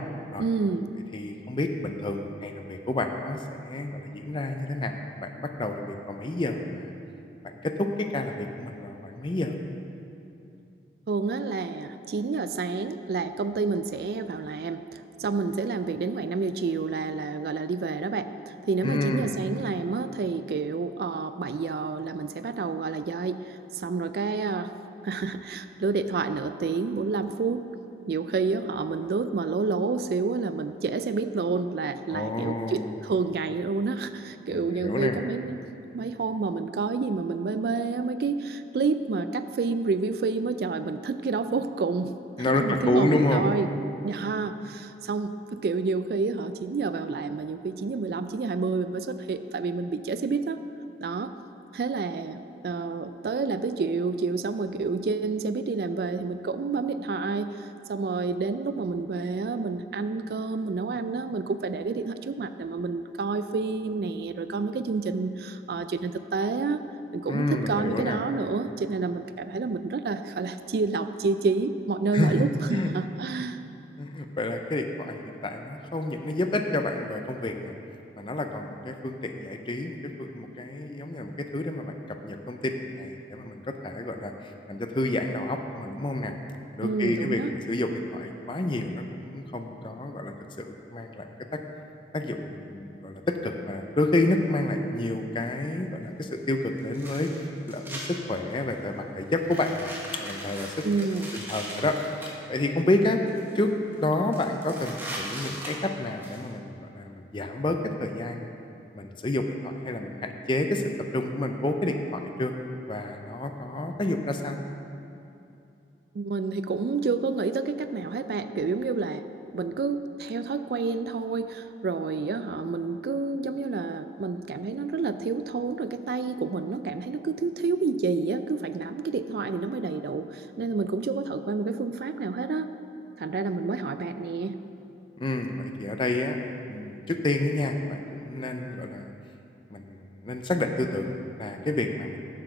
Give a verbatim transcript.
Đó, Ừm. vậy thì không biết bình thường ngày làm việc của bạn nó sẽ, gọi là, diễn ra như thế nào? Bạn bắt đầu làm việc vào mấy giờ và bạn kết thúc cái ca làm việc của mình vào khoảng mấy giờ? Thường á là chín giờ sáng là công ty mình sẽ vào làm, xong mình sẽ làm việc đến khoảng năm giờ chiều là là, gọi là, đi về đó bạn. Thì nếu mà chín giờ Ừm, sáng làm á thì, kiểu, ờ, bảy giờ là mình sẽ bắt đầu, gọi là, dậy, xong rồi cái, a, lướt điện thoại nửa tiếng, bốn lăm phút. Nhiều khi á họ mình lướt mà lố lố xíu á là mình trễ xe buýt luôn, là là, kiểu, chuyện ồ, thường ngày luôn á. Kiểu, mình nhiều hiểu khi nè. có mấy mấy hôm mà mình coi cái gì mà mình mê mê á, mấy cái clip mà cắt phim, review phim á, trời, mình thích cái đó vô cùng, Nó rất là cái ngồi cuốn, đúng mình hông? coi. Yeah, xong, cái kiểu, nhiều khi á hả, chín giờ vào làm mà nhiều khi chín giờ mười lăm, chín giờ hai mươi mình mới xuất hiện, tại vì mình bị trễ xe buýt á. Đó, thế là, ờ, tới làm tới chiều, chiều xong rồi, kiểu, trên xe buýt đi làm về thì mình cũng bấm điện thoại, xong rồi đến lúc mà mình về á, mình ăn cơm, mình nấu ăn á, mình cũng phải để cái điện thoại trước mặt để mà mình coi phim nè, rồi coi mấy cái chương trình, ờ, truyền hình thực tế á. Mình cũng thích Ừm, mình coi mấy hiểu cái nè. đó nữa, cho nên là mình cảm thấy là mình rất là, gọi là, chia lọc, chia trí mọi nơi mọi lúc. Vậy là cái điện thoại hiện tại nó không những nó giúp ích cho bạn về công việc nè, mà nó là còn một cái phương tiện giải trí, một cái phương một cái giống như là một cái thứ để mà bạn cập nhật thông tin hàng ngày để mà mình có thể, gọi là, làm cho thư giãn đầu óc của mình, đúng hông nè? Đôi Ừm, khi cái đúng việc đó. mình sử dụng điện thoại quá nhiều nó cũng không có, gọi là, thực sự mang lại cái tác tác dụng, gọi là, tích cực, mà đôi khi nó cũng mang lại nhiều cái, gọi là, cái sự tiêu cực đến với lẫn sức khỏe về về mặt thể chất của bạn, đồng thời là sức khỏe Ừm. tinh thần nữa đó. Vậy thì không biết á, trước đó bạn có từng thử những cái cách nào để mà mình, gọi là, mình giảm bớt cái thời gian mình sử dụng điện thoại hay là mình hạn chế cái sự tập trung của mình vô cái điện thoại chưa? Và nó có tác dụng ra sao? Mình thì cũng chưa có nghĩ tới cái cách nào hết bạn, kiểu, giống như là, mình cứ theo thói quen thôi, rồi á hả, mình cứ, giống như là, mình cảm thấy nó rất là thiếu thốn, rồi cái tay của mình nó cảm thấy nó cứ thiếu thiếu cái gì á, cứ phải nắm cái điện thoại thì nó mới đầy đủ, nên là mình cũng chưa có thử qua một cái phương pháp nào hết á, thành ra là mình mới hỏi bạn nè. Ừm, vậy thì ở đây á, ừm, trước tiên á nha, bạn cũng nên, gọi là, mình nên xác định tư tưởng là cái việc mà mình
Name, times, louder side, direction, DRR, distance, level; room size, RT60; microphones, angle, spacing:
voice 1, 0.4-0.9 11.1-24.7 25.0-27.6 28.1-35.5 35.9-42.1 42.5-43.7 44.0-50.6 51.0-51.3 51.7-52.4 52.6-66.8 67.1-73.6 86.8-87.5 100.8-101.3 116.1-119.2 119.5-132.7 133.2-134.6, right 4 dB, 60° right, 12 dB, 0.3 m, -29 dB
voice 2, 1.1-6.9 7.4-9.6 18.8-19.4 32.1-32.9 34.5-35.2 42.4-43.5 67.3-68.2 72.1-72.9 74.0-77.7 78.2-86.3 86.7-91.6 92.1-102.0 102.3-103.2 103.5-103.7 104.0-108.5 108.9-112.5 112.9-114.6 135.2-136.4 136.7-139.1 139.7-142.2, left 2 dB, 30° left, 5 dB, 0.5 m, -29 dB
sound 1, 95.5-95.6 96.8-98.0 98.5-98.8 99.4-102.3 103.0-103.7 103.9-104.0 104.3-106.4, right 1 dB, 10° right, 1.2 m, -39 dB
7.7 x 7.0 x 5.9 m, 2.7 s
head